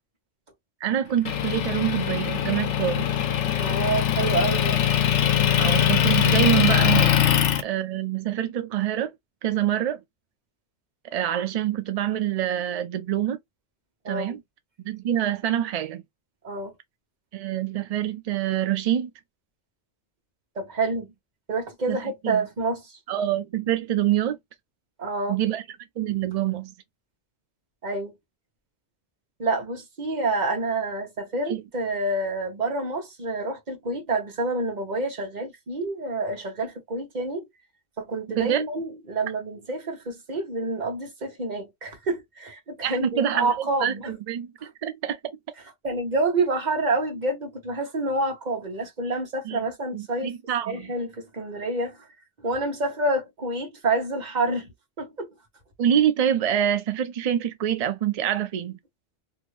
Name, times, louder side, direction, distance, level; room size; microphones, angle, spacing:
voice 1, 0.8-3.1 5.6-7.2 7.6-9.1 9.4-10.0 11.1-13.4 14.1-14.4 14.8-16.0 17.3-19.1 21.9-22.0 22.2-22.5 23.1-24.4 25.3-25.6 26.0-26.7 31.5-31.6 38.4-38.6 42.8-43.5 43.8-45.4 49.5-49.6 49.9-50.9 55.8-58.8, right 10 dB, 70° right, 0.3 m, -26 dB
Motor vehicle (road) / Engine, 1.3-7.6, left 10 dB, 85° left, 0.9 m, -22 dB
voice 2, 3.6-4.8 14.0-14.4 16.4-16.7 20.5-21.1 21.5-23.0 25.0-25.4 27.8-28.1 29.4-37.5 38.0-44.1 44.6-44.7 45.8-50.3 50.7-52.1 52.4-55.3, right 2 dB, 40° right, 1.1 m, -28 dB
2.8 x 2.6 x 3.1 m
omnidirectional pair, 1.2 m